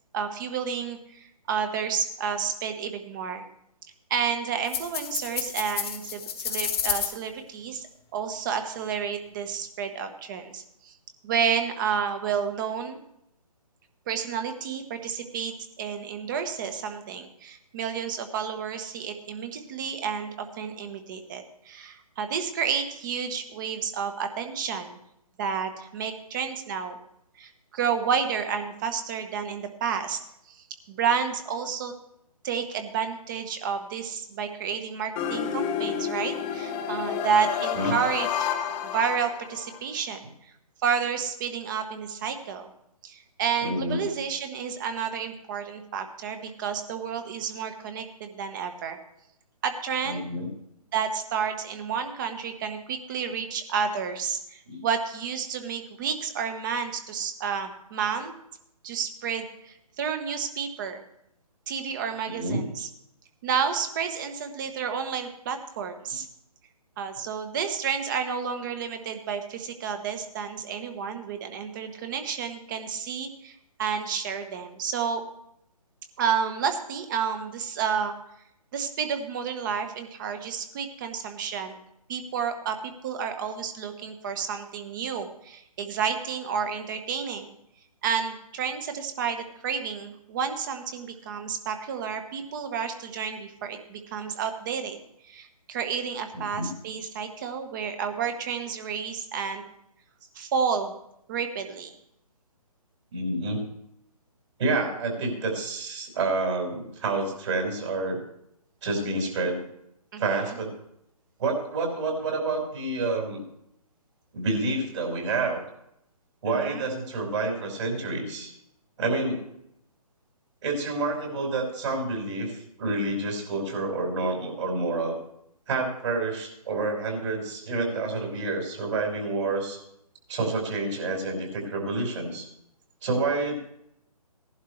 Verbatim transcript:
uh, fueling others uh, speed even more. And the influencers and ce- celeb- uh, celebrities also accelerate this spread of trends. When a well known personality participates and endorses something, millions of followers see it immediately and often imitate it. Uh, this creates huge waves of attention that make trends now grow wider and faster than in the past. Brands also take advantage of this by creating marketing campaigns, right? Uh, that encourage viral participation, further speeding up in the cycle. And Mm-hmm. globalization is another important factor because the world is more connected than ever. A trend Mm-hmm. that starts in one country can quickly reach others. What used to make weeks or months to s- uh, months to spread through newspaper, T V, or Mm-hmm. magazines now spreads instantly through online platforms. Uh, so these trends are no longer limited by physical distance. Anyone with an internet connection can see and share them. So um, lastly, um, this uh, the speed of modern life encourages quick consumption. People, uh, people are always looking for something new, exciting, or entertaining. And trends satisfy that craving. Once something becomes popular, people rush to join before it becomes outdated, creating a Mm-hmm. fast-paced cycle where our trends raise and fall rapidly. Mm-hmm. Yeah, I think that's um, how the trends are just being spread fast. Mm-hmm. But what what what what about the um, belief that we have? Why Mm-hmm. does it survive for centuries? I mean, it's remarkable that some belief, religious culture, or normal or moral, have perished over hundreds, even thousands of years, surviving wars, social change, and scientific revolutions. So why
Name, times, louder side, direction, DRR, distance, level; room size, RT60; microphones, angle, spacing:
voice 1, 0.1-3.4 4.1-7.8 8.1-10.9 11.2-13.0 14.1-25.0 25.4-27.0 27.4-30.2 30.5-31.9 32.4-38.5 38.8-40.2 40.8-42.7 43.0-49.0 49.6-50.3 50.9-58.3 58.8-61.0 61.7-62.9 63.4-66.3 67.0-75.2 76.2-78.1 78.7-81.8 82.1-87.5 88.0-95.0 95.2-99.6 100.3-100.9 101.3-102.0 110.1-110.6 116.6-116.9, right 7 dB, 30° right, 7 dB, 1.3 m, -30 dB
sound 1, 4.7-7.1, left 8 dB, 40° left, 1.3 m, -30 dB
sound 2, 35.2-39.8, left 8 dB, 20° left, 0.8 m, -30 dB
voice 2, 43.6-44.0 50.0-50.5 54.7-54.8 62.2-62.6 96.5-96.7 103.1-103.6 104.6-108.2 108.8-109.6 110.2-110.7 111.4-113.4 114.3-115.6 116.4-118.5 119.0-119.4 120.6-125.1 125.7-129.8 130.3-132.5 133.0-133.6, right 3 dB, 50° right, 0 dB, 4.9 m, -28 dB
17.5 x 11.5 x 3.2 m, 0.76 s
figure-of-eight pair, 145°, 20 cm